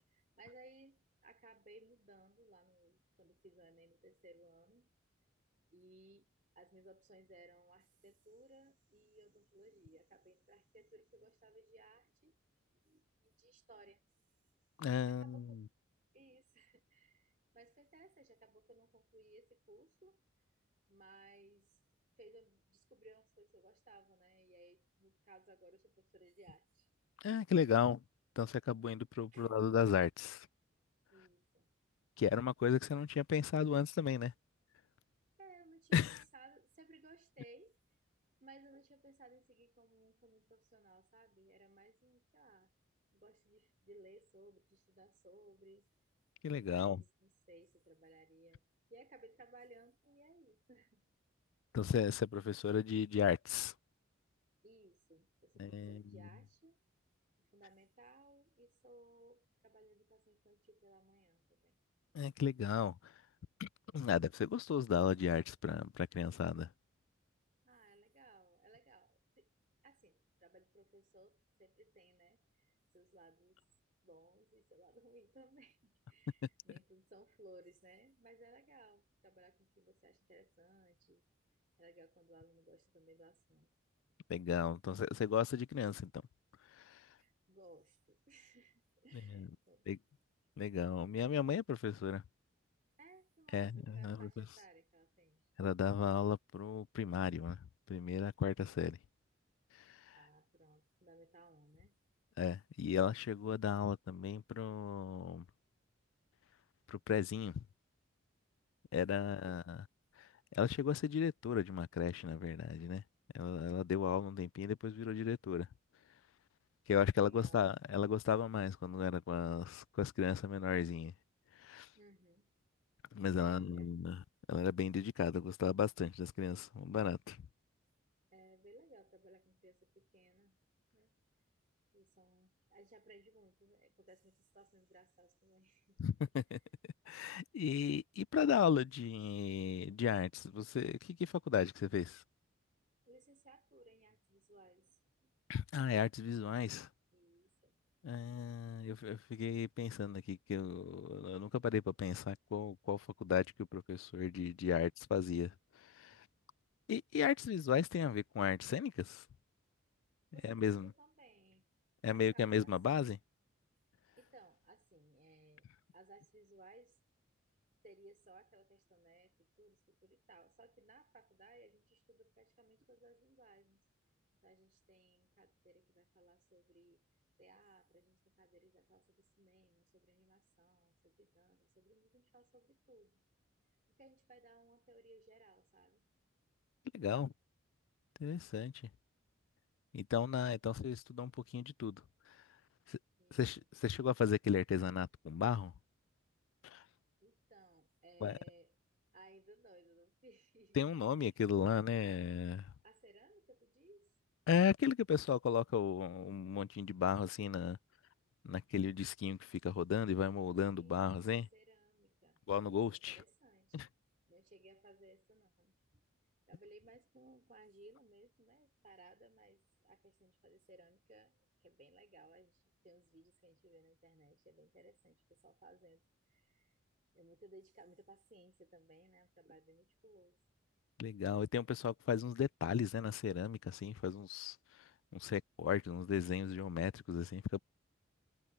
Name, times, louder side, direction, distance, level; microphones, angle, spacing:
voice 1, 0.1-4.9 5.7-6.3 6.5-12.4 12.7-14.0 15.1-15.6 16.1-20.2 20.9-21.7 22.2-26.9 29.3-29.5 31.1-31.7 35.4-37.8 38.4-42.7 43.1-45.9 46.6-48.6 48.9-51.1 54.6-56.8 57.4-61.8 67.6-69.5 69.8-72.5 72.9-73.6 74.0-81.2 81.8-83.7 87.2-89.9 93.0-95.4 100.1-102.0 109.2-109.6 117.2-117.7 121.9-122.5 123.4-123.9 128.3-130.6 130.9-131.1 131.9-136.0 143.0-144.9 145.2-145.3 147.1-147.8 156.1-156.2 160.3-161.7 162.1-162.7 164.2-165.7 165.9-167.0 167.8-173.8 174.4-177.0 177.4-183.2 183.9-186.1 193.2-193.7 197.2-198.7 199.1-200.9 202.8-204.1 210.7-212.4 212.7-213.9 214.2-216.0 216.5-226.0 226.3-226.7 227.1-230.4, right 2 dB, 40° right, 3.0 m, -62 dB
voice 2, 14.8-15.4 27.2-28.0 28.4-30.5 32.2-34.3 35.9-36.2 46.4-47.0 51.7-53.7 55.6-56.0 62.1-63.0 63.6-63.7 63.9-66.7 84.3-86.1 89.3-89.5 89.9-90.0 90.6-92.2 93.5-94.3 95.6-97.6 97.9-99.0 102.4-105.4 106.9-107.6 108.9-109.8 110.5-113.0 113.3-115.7 116.9-121.1 121.6-121.9 123.1-124.2 124.5-127.4 136.0-136.6 137.1-142.2 145.5-146.9 148.0-153.5 153.7-155.5 156.0-156.1 156.9-159.2 160.4-160.9 162.0-163.2 186.9-187.3 188.2-188.7 189.9-192.0 192.9-193.0 193.3-195.7 196.6-196.8 198.2-198.3 200.8-202.6 204.5-207.8 208.4-211.5 212.5-213.2 213.7-213.9 231.0-234.6 235.1-237.6, left 8 dB, 85° left, 0.3 m, -35 dB
head